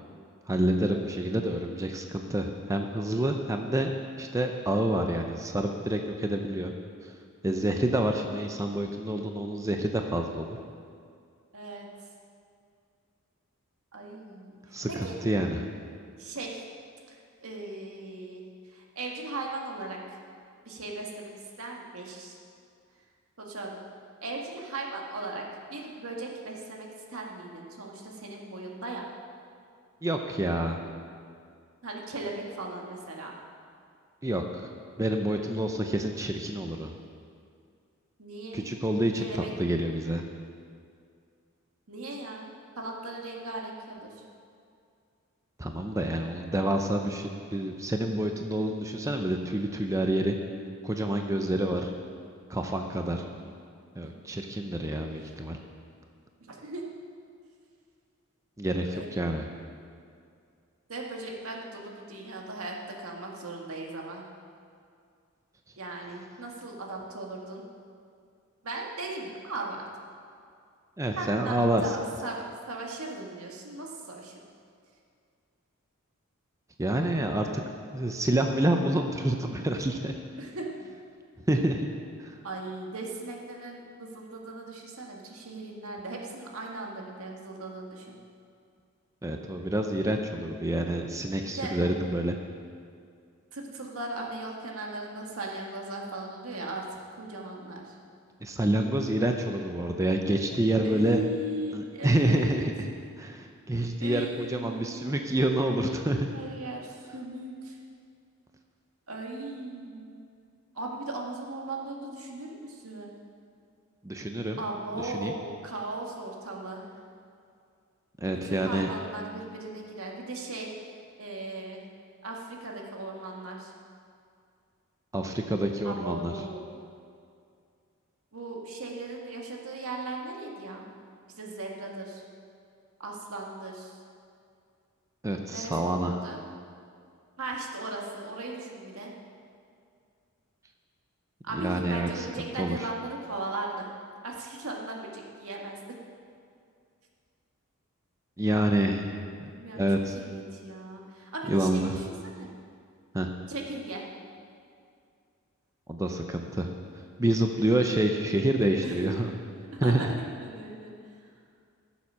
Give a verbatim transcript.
Hallederim bir şekilde de örümcek sıkıntı. Hem hızlı hem de işte ağı var yani. Sarıp direkt yok edebiliyor. E, zehri de var şimdi insan boyutunda olduğunda onun zehri de fazla olur. Evet. Ay. Sıkıntı Peki yani. şey eee, evcil hayvan olarak bir şey beslemek ister mi? Beş. Konuşalım. Evcil hayvan olarak bir böcek beslemek ister miydin? Sonuçta senin boyunda ya. Yok ya. Hani kelebek falan mesela. Yok. Benim boyutumda olsa kesin çirkin olur o. Niye? Küçük olduğu için tatlı Kelebek geliyor bize. niye ya? Kanatları rengarenk olur. Tamam da yani onun devasa bir şey, bir- senin boyutunda olduğunu düşünsene, böyle tüylü tüylü her yeri. Kocaman gözleri var. Kafan kadar. Evet, çirkindir ya büyük ihtimal. Gerek yok yani. Dev böceklerle dolu bir dünyada hayatta kalmak zorundayız ama. Yani nasıl adapte olurdun? Ben dedim ağlardım. Evet, sen Ben ne yapacağım? ağlarsın. Sa- savaşırdım diyorsun. Nasıl savaşırdın? Yani artık silah milah bulundururdum herhalde. Ay dev sineklerin vızıldadığını düşünsene. Bütün şehir inlerdi. Hepsinin aynı anda bir de vızıldadığını düşün. Evet, o biraz iğrenç olurdu yani, sinek Bir de sürülerinin böyle. tırtıllar hani yol kenarlarında salyangozlar falan oluyor ya artık kocamanlar. E, salyangoz iğrenç olurdu bu arada ya. Geçtiği yer böyle Ay, evet. geçtiği yer Ve kocaman bir sümük yığını olurdu. her yer sümük. Ay. Abi bir de Amazon ormanlarında düşünür müsün? Düşünürüm. Düşüneyim. Abo, kaos ortamı. Evet Bütün yani hayvanlar birbirine girer. Bir de şey, eee, Afrika'daki ormanlar. Afrika'daki ormanlar. Abo. Bu şeylerin yaşadığı yerler nereydi ya? İşte zebradır, aslandır. Evet, Neresi savana. oluyordu? Ha işte orası. Orayı düşün bir de. Yani Abi evet, bence sıkıntı böcekler olur. yılanları kovalardı. Artık yılanlar böcek yiyemezdi. Yani Ya çok evet, ilginç ya. Abi bir de şey yılanlar. düşünsene. Heh, Çekirge. o da sıkıntı. Bir zıplıyor şey şehir değiştiriyor. Aynen öyle.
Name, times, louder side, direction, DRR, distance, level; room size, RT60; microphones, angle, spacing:
voice 1, 0.5-3.9 4.2-6.7 7.0-7.1 7.4-10.5 14.7-15.6 30.0-30.8 34.2-34.7 35.0-36.9 38.5-39.3 39.6-40.2 45.6-50.4 50.8-51.9 52.5-53.3 54.0-55.6 58.6-59.5 71.0-71.9 76.8-77.6 77.9-80.1 81.5-81.9 82.2-82.3 89.2-92.4 98.4-101.2 101.7-102.9 103.2-106.3 114.0-114.6 115.0-115.3 118.2-118.9 125.1-126.3 135.2-136.1 141.5-142.3 142.6-142.8 148.4-149.1 149.4-149.5 149.8-150.2 151.5-151.9 153.1-153.3 155.9-156.7 157.2-159.3 159.8-160.1, right 1 dB, 15° right, 4 dB, 0.6 m, -28 dB
voice 2, 11.5-11.9 13.9-14.6 14.9-15.2 16.2-16.6 17.1-20.2 20.7-22.4 23.4-23.8 24.2-25.4 25.7-29.0 31.8-33.3 38.2-38.7 39.2-39.5 41.9-42.5 42.8-44.2 53.1-53.4 54.0-54.2 56.5-56.9 58.9-59.1 60.9-64.3 65.8-67.6 68.6-69.8 71.2-74.3 80.4-80.7 82.4-88.2 91.3-91.7 93.5-96.8 97.2-98.0 100.8-102.7 104.0-105.2 106.2-107.8 109.1-110.2 110.8-113.1 114.6-116.8 118.4-120.7 121.2-121.8 122.2-123.7 125.9-126.6 128.3-130.8 131.4-132.2 133.0-134.0 135.5-136.4 137.4-139.1 141.4-143.9 144.2-146.0 149.4-149.8 150.1-152.5 153.5-154.1 158.8-159.1 159.7-161.0, right 2 dB, 80° right, -1 dB, 1.8 m, -38 dB
14.5 x 7.2 x 6.3 m, 2.3 s
head